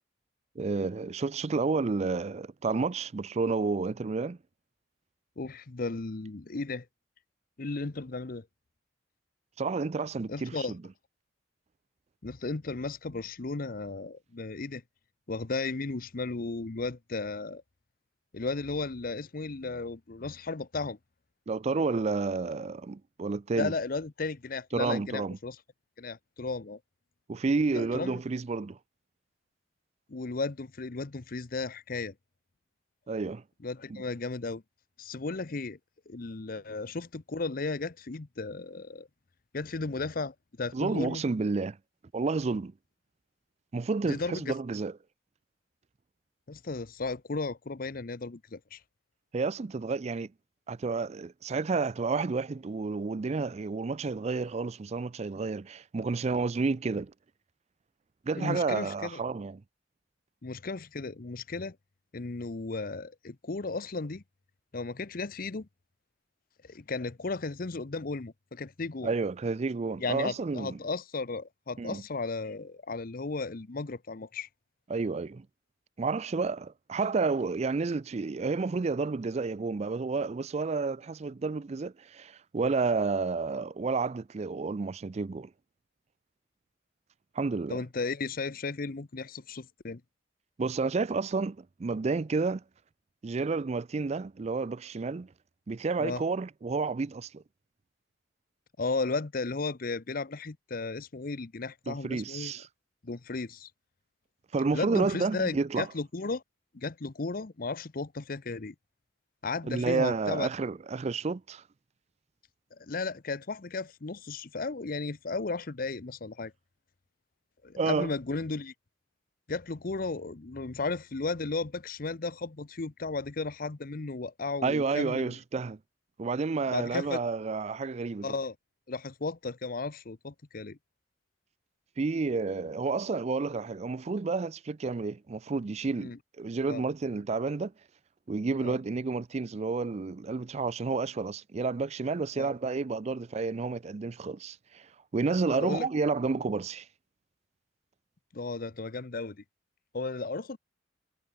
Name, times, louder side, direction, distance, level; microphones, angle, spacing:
voice 1, 0.6-4.4 9.6-10.8 21.5-23.7 24.7-25.4 27.3-28.8 33.1-33.4 33.9-34.0 40.7-41.8 42.1-42.7 43.7-44.9 49.3-50.3 50.7-57.1 58.3-59.6 69.0-70.8 71.8-72.0 74.9-75.5 76.0-85.5 87.3-87.8 90.6-92.6 93.2-95.3 95.7-97.4 101.9-102.7 104.5-105.9 109.7-111.6 117.8-118.1 124.6-125.8 126.2-128.3 132.0-137.7 138.3-146.9, right 4 dB, 35° right, 0.4 m, -30 dB
voice 2, 5.4-6.9 7.6-8.5 10.3-10.7 12.2-14.8 15.3-17.6 18.3-21.0 23.6-25.6 26.0-26.8 27.7-28.2 30.1-32.1 33.6-34.6 35.0-35.8 36.1-39.1 39.5-41.2 44.1-44.6 46.5-48.8 58.3-59.2 60.4-61.8 62.1-64.2 64.7-65.7 66.6-69.1 70.0-74.5 87.7-90.0 96.0-96.2 98.8-102.5 103.0-103.7 104.7-106.4 106.7-108.7 109.4-110.5 112.8-116.5 117.6-118.7 119.5-125.4 126.7-127.2 128.2-128.5 128.9-130.8 136.0-136.2 136.7-136.8 138.6-138.8 142.4-142.5 145.6-145.9 148.3-149.4 149.9-150.6, left 3 dB, 50° left, 0.8 m, -35 dB
head